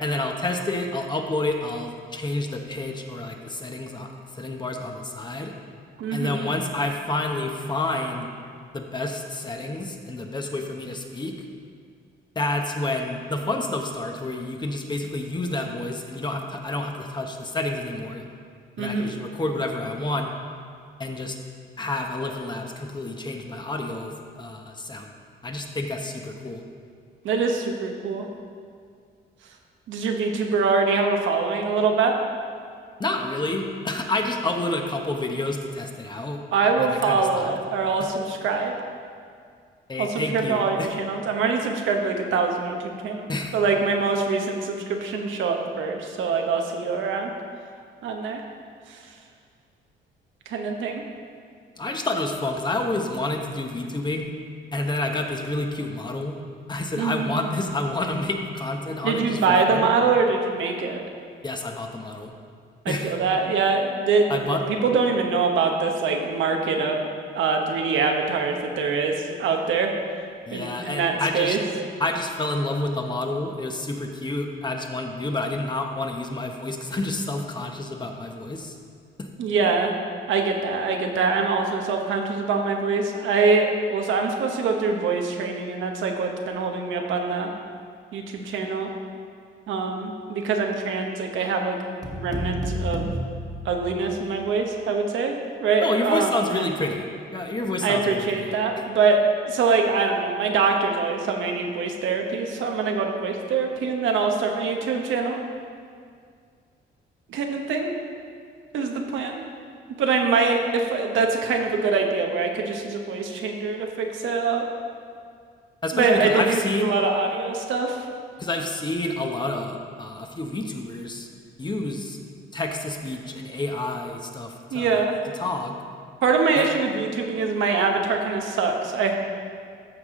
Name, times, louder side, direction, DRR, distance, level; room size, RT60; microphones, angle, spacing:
voice 1, 0.0-5.5 6.1-8.3 8.7-11.3 12.3-18.2 18.8-20.3 21.0-21.4 21.8-25.1 25.4-26.6 33.0-36.4 36.8-37.5 39.9-40.9 43.3-43.6 51.8-54.3 54.7-56.4 56.7-59.9 61.4-62.3 62.9-63.1 64.3-64.6 70.5-71.6 72.0-78.8 79.2-79.3 95.8-97.0 97.3-98.5 115.8-116.9 118.4-121.3 121.6-122.2 122.5-125.0 125.4-125.8 126.6-126.7, left 2 dB, 20° left, 3 dB, 0.9 m, -29 dB
voice 2, 6.0-6.5 18.8-19.2 27.2-28.3 29.9-32.2 36.5-38.8 40.0-47.3 48.0-48.4 48.9-49.0 50.5-51.0 57.0-57.5 59.0-61.0 62.8-67.1 67.3-69.9 70.5-71.6 79.4-79.9 80.3-87.5 88.1-88.9 89.7-91.8 92.1-93.1 93.6-96.7 97.8-105.4 107.3-107.9 108.7-109.4 110.0-114.6 115.9-118.1 124.7-125.2 126.2-129.1, right 4 dB, 80° right, 3 dB, 1.0 m, -24 dB
sound 1, 92.0-94.3, equal, 20° right, 1.1 m, -31 dB
13.5 x 4.9 x 3.7 m, 2.1 s
cardioid pair, 90°, 20 cm